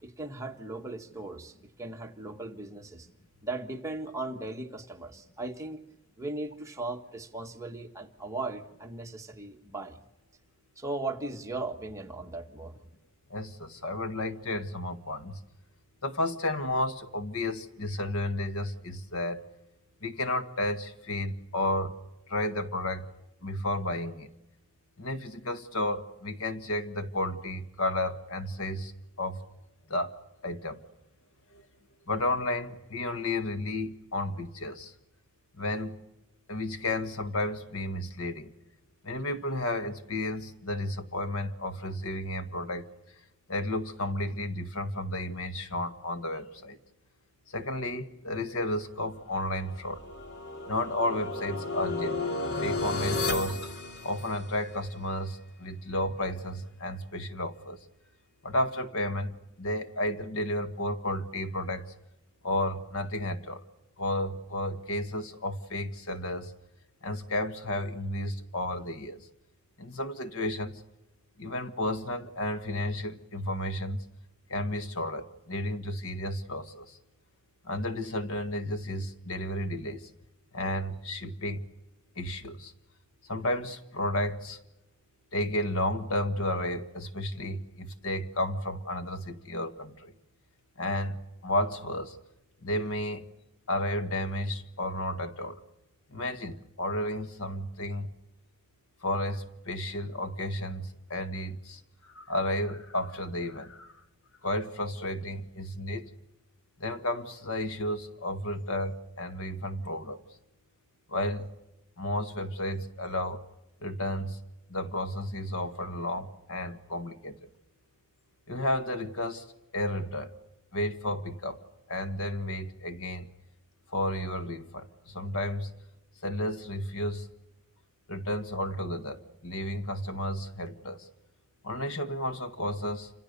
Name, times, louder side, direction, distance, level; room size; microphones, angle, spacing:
voice 1, 0.0-3.1 3.4-5.8 6.2-10.0 10.8-13.0, right 2 dB, 15° right, 1.7 m, -38 dB
voice 2, 13.3-15.4 16.0-19.4 20.0-21.9 22.3-23.1 23.4-24.3 25.0-28.9 29.2-29.4 29.9-30.1 30.4-30.8 32.1-34.9 35.6-36.0 36.5-38.5 39.0-42.9 43.5-46.8 47.5-50.0 50.7-52.3 52.6-53.6 54.0-57.8 58.4-61.8 62.4-63.6 64.0-66.5 67.0-69.2 69.8-70.8 71.4-74.0 74.5-76.9 77.7-80.0 80.5-81.6 82.2-82.7 83.3-84.6 85.3-90.1 90.8-91.2 91.4-92.2 92.6-93.2 93.7-95.6 96.1-98.1 99.0-101.8 102.1-103.9 104.4-106.1 106.8-110.2 111.1-111.5 112.0-113.4 113.8-114.4 114.7-117.4 118.5-119.4 119.7-120.3 120.7-121.6 121.9-123.3 123.9-125.7 126.2-127.3 128.1-131.0 131.6-133.1, left 1 dB, 70° left, 1.7 m, -32 dB
sound 1, 49.5-54.7, left 2 dB, 55° left, 2.5 m, -33 dB
29.0 x 26.5 x 6.9 m
head